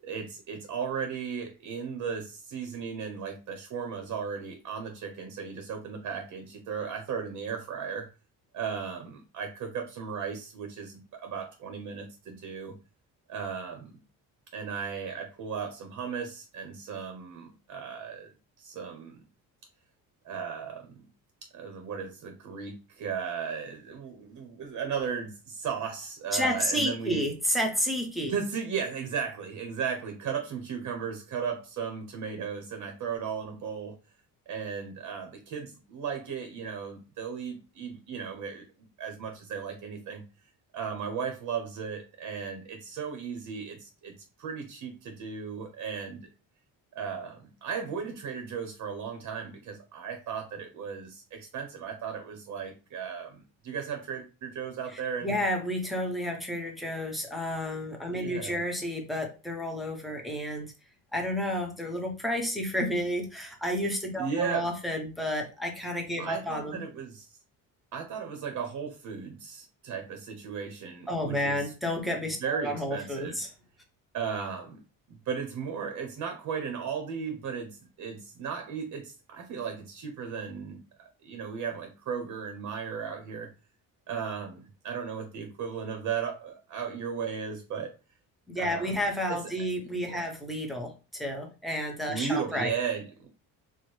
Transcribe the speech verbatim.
It's it's already in the seasoning and, like, the shawarma is already on the chicken, so you just open the package, you throw I throw it in the air fryer. Um, I cook up some rice, which is b about twenty minutes to do, um, and I I pull out some hummus and some, uh, some, um, uh, what is the Greek, uh, w w another s sauce, uh, and then we Tzatziki, tzatziki. That's it, yeah, exactly, exactly. Cut up some cucumbers, cut up some tomatoes, and I throw it all in a bowl, and, uh, the kids like it, you know, they'll eat eat, you know, eh, as much as they like anything. Uh, my wife loves it, and it's so easy, it's it's pretty cheap to do, and, um, I avoided Trader Joe's for a long time because I thought that it was expensive. I thought it was like, um do you guys have Trader Joe's out there in Yeah, we totally have Trader Joe's. Um, I'm in New Yeah. Jersey, but they're all over, and I don't know, they're a little pricey for me. I used to go more Yeah. often, but I kinda gave I up on thought that them. it was I thought it was like a Whole Foods type of situation, Oh, which man, is don't get me started very on Whole expensive. Foods. Um, but it's more it's not quite an Aldi, but it's it's not e it's I feel like it's cheaper than, uh, you know, we have, like, Kroger and Meijer out here. Um, I don't know what the equivalent of that, uh, out your way is, but, Yeah, we um, have it's, uh Aldi, we have Lidl too, and, uh, Lidl, ShopRite. yeah.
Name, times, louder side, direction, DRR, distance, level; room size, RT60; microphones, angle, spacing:
voice 1, 0.0-8.1 8.5-12.8 13.3-14.0 14.5-18.3 18.6-19.2 20.2-21.1 21.5-27.2 28.3-34.0 34.5-40.2 40.7-46.3 46.9-55.4 58.1-58.6 64.2-64.7 66.2-67.3 67.9-71.7 72.4-73.4 74.1-74.8 75.1-83.5 84.1-87.9 88.5-89.7 90.0-90.2 92.1-93.3, right 6 dB, 55° right, 5 dB, 0.8 m, -36 dB
voice 2, 26.3-28.3 54.9-60.7 61.1-66.8 71.1-73.5 88.5-92.7, equal, ahead, 1 dB, 0.7 m, -31 dB
4.2 x 2.1 x 3.1 m, 0.31 s
cardioid pair, 145°, 36 cm